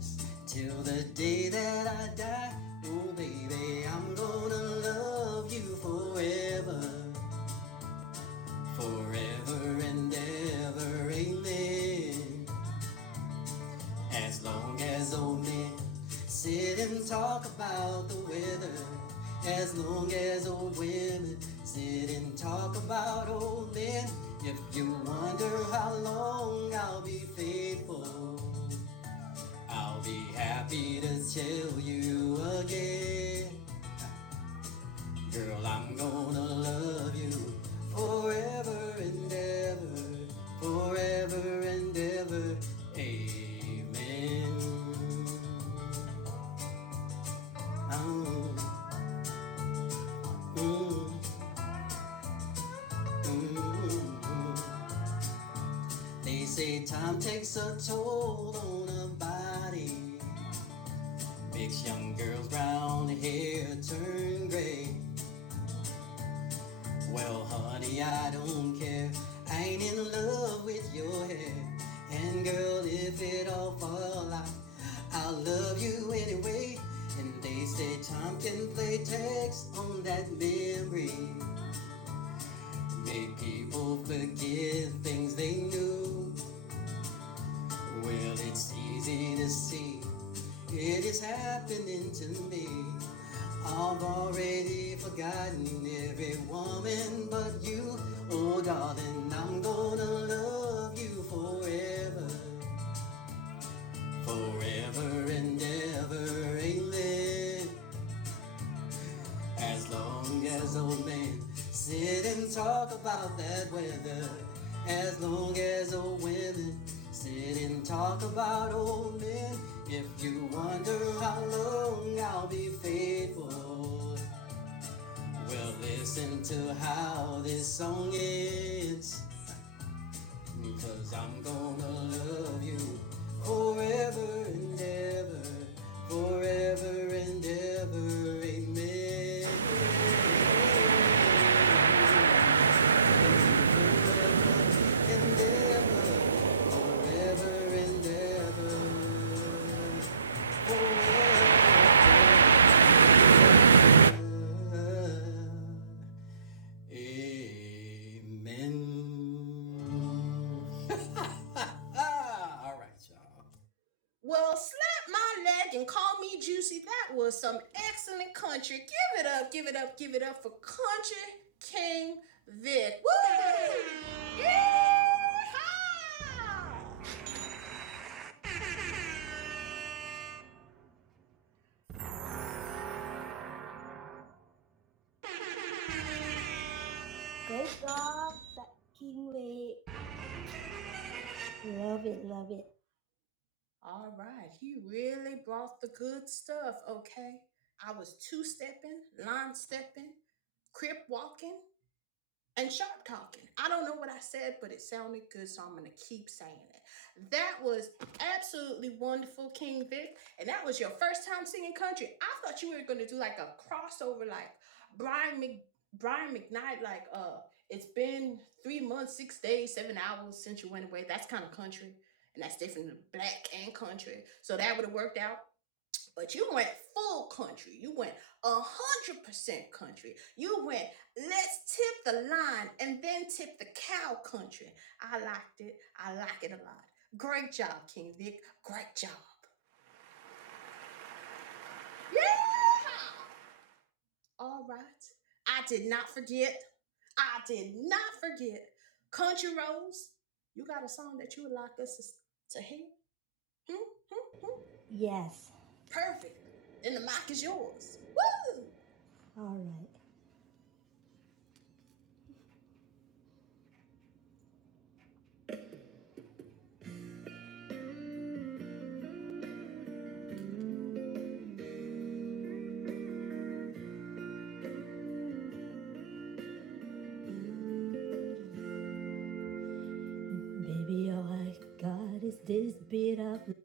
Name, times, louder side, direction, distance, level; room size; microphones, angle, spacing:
voice 1, 0.0-163.6, left 4 dB, 35° left, 3.1 m, -35 dB
sound 1, 139.4-154.1, right 6 dB, 70° right, 0.7 m, -24 dB
voice 2, 164.2-178.0 185.2-187.0 187.6-188.6 193.8-197.4 197.8-200.1 200.7-201.6 202.6-215.6 216.0-217.4 217.7-221.9 222.3-225.4 225.9-236.8 237.1-239.3 239.9-243.6 244.4-244.9 245.5-246.6 247.2-248.6 249.1-250.1 250.6-252.1 252.5-252.9 253.7-254.6 255.9-256.3 256.8-258.7, right 11 dB, 50° right, 1.7 m, -35 dB
voice 3, 174.0-175.4 176.2-181.0 181.9-184.5 185.9-188.7 188.9-192.6 254.3-256.0 256.5-256.9 257.4-258.2 259.0-260.1 262.2-262.6 263.6-264.1 265.0-265.2 265.5-283.5, right 7 dB, 25° right, 1.1 m, -40 dB
13.5 x 11.5 x 2.5 m
figure-of-eight pair, 90°, 0 cm